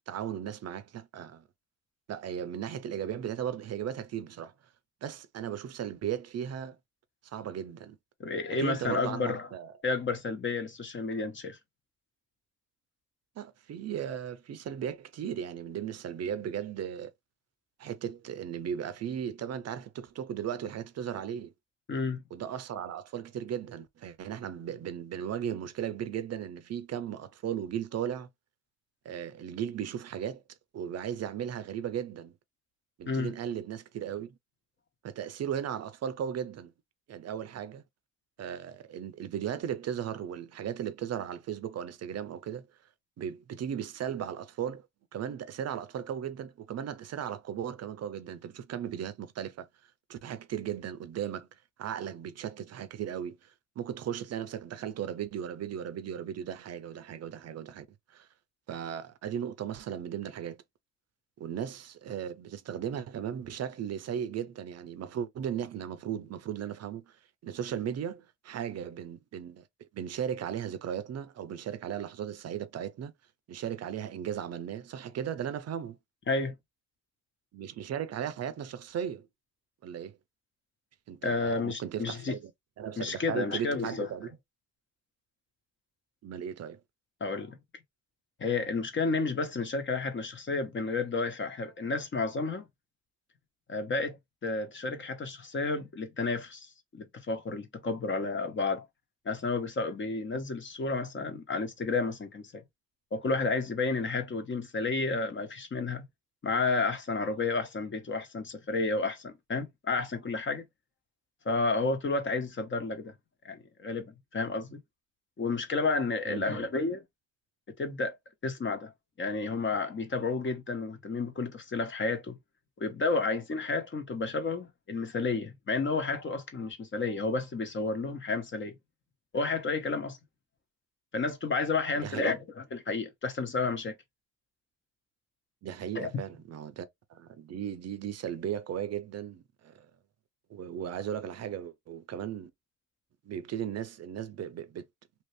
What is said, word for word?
تعاون الناس معاك لأ، لأ هي من ناحية الإيجابيات بتاعتها برضه هي إيجابياتها كتير بصراحة، بس أنا باشوف سلبيات فيها صعبة جدًا، طب إيه إيه أكيد أنت مثلًا برضه عندك أكبر إيه أكبر سلبية للسوشيال ميديا أنت شايفها؟ لأ في في سلبيات كتير، يعني من ضمن السلبيات بجد حتّة إن بيبقى في طبعًا أنت عارف التيك توك دلوقتي والحاجات اللي بتظهر عليه، إمم. وده أثّر على أطفال كتير جدًا، فهنا إحنا ب بن بنواجه مشكلة كبير جدًا إن في كَم أطفال وجيل طالع آآ الجيل بيشوف حاجات وبيبقى عايز يعملها غريبة جدًا، بنبتدي إمم. نقلِّد ناس كتير أوي، فتأثيره هنا على الأطفال قوي جدًا، يعني أول حاجة آآ ال الفيديوهات اللي بتظهر والحاجات اللي بتظهر على الفيسبوك أو الإنستجرام أو كده، ب بتيجي بالسلب على الأطفال، وكمان تأثيرها على الأطفال قوي جدًا، وكمان تأثيرها على الكبار كمان قوي جدًا، أنت بتشوف كَم فيديوهات مختلفة، بتشوف حاجات كتير جدًا قدّامك، عقلك بيتشتت في حاجات كتير أوي، ممكن تخش تلاقي نفسك دخلت ورا فيديو، ورا فيديو، ورا فيديو، ورا فيديو، ده حاجة وده حاجة وده حاجة وده حاجة، فأدي نقطة مثلًا من ضمن الحاجات، والناس آآ بتستخدمها كمان بشكل سيء جدًا، يعني المفروض إن إحنا المفروض المفروض اللي أنا أفهمه إن السوشيال ميديا حاجة بن بن بنشارك عليها ذكرياتنا أو بنشارك عليها اللحظات السعيدة بتاعتنا، نشارك عليها إنجاز عملناه، صح كده؟ ده اللي أنا أفهمه. أيوه. مش نشارك عليها حياتنا الشخصية والّا إيه؟ أنت آآ مش ممكن تفتح مش دي تلاقي نفسك مش كده، دخلت مش كده ضِفت حد بالضبط. تقريبًا؟ أُمّال إيه طيب؟ هاقول لك، هي المشكلة إن هي مش بس بنشارك عليها حياتنا الشخصية من غير دوافع، إحنا الناس معظمها آآ بقت تشارك حياتها الشخصية للتنافس، للتفاخر، للتكبُّر على بعض، مثلًا هو بيص بينزّل الصورة مثلًا على الإنستجرام مثلًا كمثال، هو كل واحد عايز يبيّن إن حياته دي مثالية ما فيش منها، معاه أحسن عربية وأحسن بيت وأحسن سفرية وأحسن فاهم، معاه أحسن كل حاجة، فهو طول الوقت عايز يصدّر لك ده، يعني غالبًا، فاهم قصدي؟ والمشكلة بقى إن إمم. الأغلبية بتبدأ تسمع ده، يعني هُم بيتابعوه جدًا ومهتمين بكل تفصيلة في حياته، ويبدأوا عايزين حياتهم تبقى شبهه المثالية، مع إن هو حياته أصلًا مش مثالية، هو بس بيصوّر لهم حياة مثالية، هو حياته أي كلام أصلًا، فالناس بتبقى عايزة بقى حياة دي مثالية حقيقة. أكتر في الحقيقة، بتحصل بسببها مشاكل. دي حقيقة فعلًا، ما هو ده دي دي دي سلبية قوية جدًا آآ و وعايز أقول لك على حاجة وكمان بيبتدي الناس الناس ب ب بت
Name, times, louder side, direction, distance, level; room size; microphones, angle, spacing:
voice 1, 0.0-1.4 2.1-4.5 5.0-6.8 7.2-8.0 8.6-9.8 13.4-17.1 17.8-21.5 22.3-28.3 29.0-30.4 30.7-32.3 33.0-34.3 35.0-36.7 37.1-37.8 38.4-42.7 43.2-44.9 45.1-49.7 50.1-51.5 51.8-53.4 53.8-57.9 58.1-58.3 58.7-60.6 61.4-67.2 67.4-69.7 69.9-73.1 73.5-76.0 77.5-79.3 79.8-80.2 81.1-82.5 82.8-84.4 86.2-86.8 116.3-116.7 132.0-132.3 135.6-139.8 140.5-142.5 143.2-144.9, right 9 dB, 55° right, 0.6 m, -36 dB
voice 2, 8.2-9.5 9.8-11.6 21.9-22.2 33.1-33.3 76.3-76.5 81.2-82.4 83.0-84.1 87.2-87.6 88.4-92.7 93.7-98.8 99.2-102.6 103.1-106.0 106.4-110.6 111.4-113.1 113.4-114.8 115.4-117.0 117.8-118.1 118.4-118.9 119.2-122.4 122.8-128.8 129.3-130.2 131.1-133.9 135.9-136.1, left 3 dB, 40° left, 1.1 m, -31 dB
2.9 x 2.6 x 3.2 m
cardioid pair, 90°, 30 cm